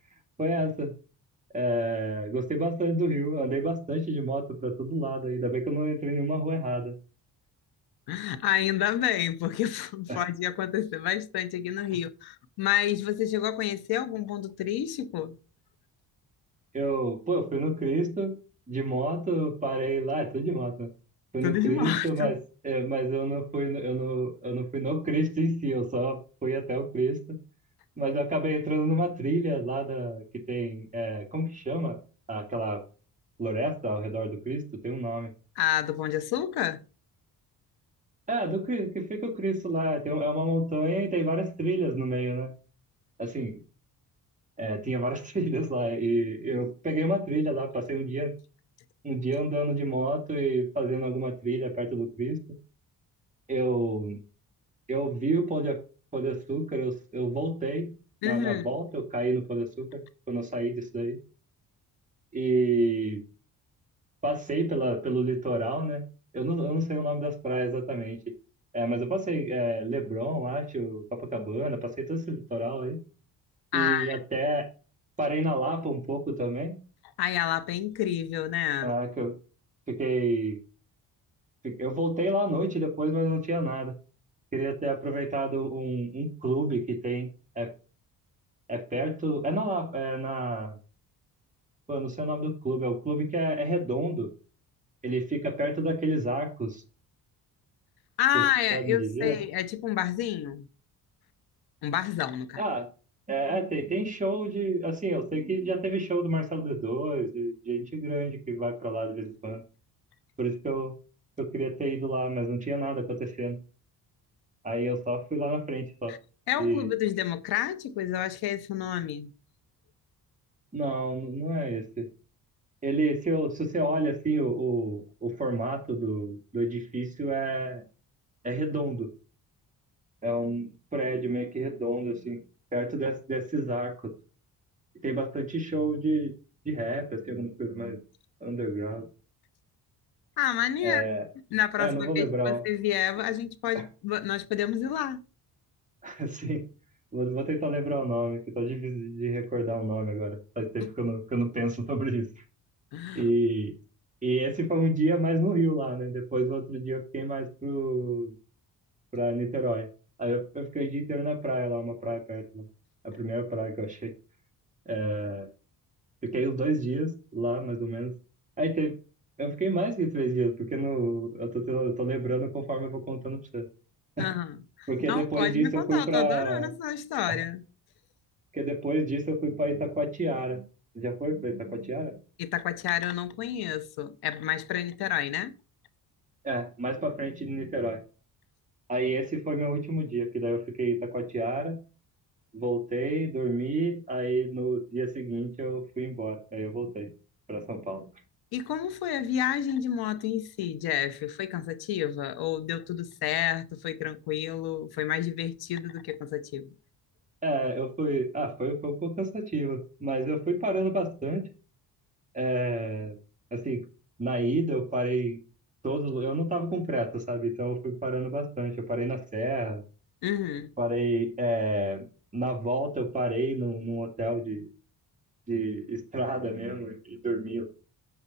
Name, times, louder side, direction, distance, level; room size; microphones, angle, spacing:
voice 1, 0.4-0.9 1.5-6.9 10.1-10.2 16.7-18.4 18.7-20.9 21.3-22.4 22.6-27.4 28.0-32.0 32.3-32.8 33.4-35.3 38.3-42.5 43.2-43.6 44.6-48.3 49.0-52.4 53.5-54.2 54.9-55.8 56.1-57.9 58.2-60.0 60.3-61.2 62.3-63.2 64.2-66.0 66.3-68.2 68.7-73.0 73.7-74.7 75.2-76.7 78.8-79.3 79.9-80.6 81.6-83.9 84.5-87.3 87.6-87.7 88.7-90.8 91.9-94.3 95.0-96.8 98.3-98.4 98.7-99.4 102.6-102.9 103.3-109.6 110.4-110.9 111.4-113.6 114.6-116.2 116.6-116.9 120.7-122.1 122.8-127.8 128.4-129.1 130.2-132.4 132.7-134.1 135.0-136.3 136.6-138.0 138.4-139.1 140.8-141.2 141.8-142.6 143.7-143.8 146.0-146.6 147.1-152.3 153.1-153.7 154.2-158.4 159.1-159.9 160.2-162.7 163.0-164.1 164.9-165.5 166.2-168.1 168.6-169.0 169.4-173.7 174.2-174.3 174.9-176.7 177.3-177.4 178.5-180.6 180.9-182.2 186.4-188.0 188.9-191.8 192.5-197.1 197.5-198.1 207.4-211.5 212.3-213.2 213.5-213.8 214.2-215.4 215.8-219.8 220.8-222.0 222.3-224.7 225.5-227.6, right 1 dB, 20° right, 2.2 m, -29 dB
voice 2, 8.1-15.3 21.4-22.4 35.6-36.8 58.2-58.7 73.7-74.2 77.2-78.9 98.2-100.7 101.8-102.6 116.1-116.2 116.5-119.3 140.4-141.0 141.5-145.2 150.8-150.9 152.9-153.2 174.2-177.6 182.4-185.5 198.5-206.7 220.2-220.7, left 12 dB, 85° left, 0.9 m, -29 dB
7.3 x 6.9 x 4.1 m
cardioid pair, 125°, 37 cm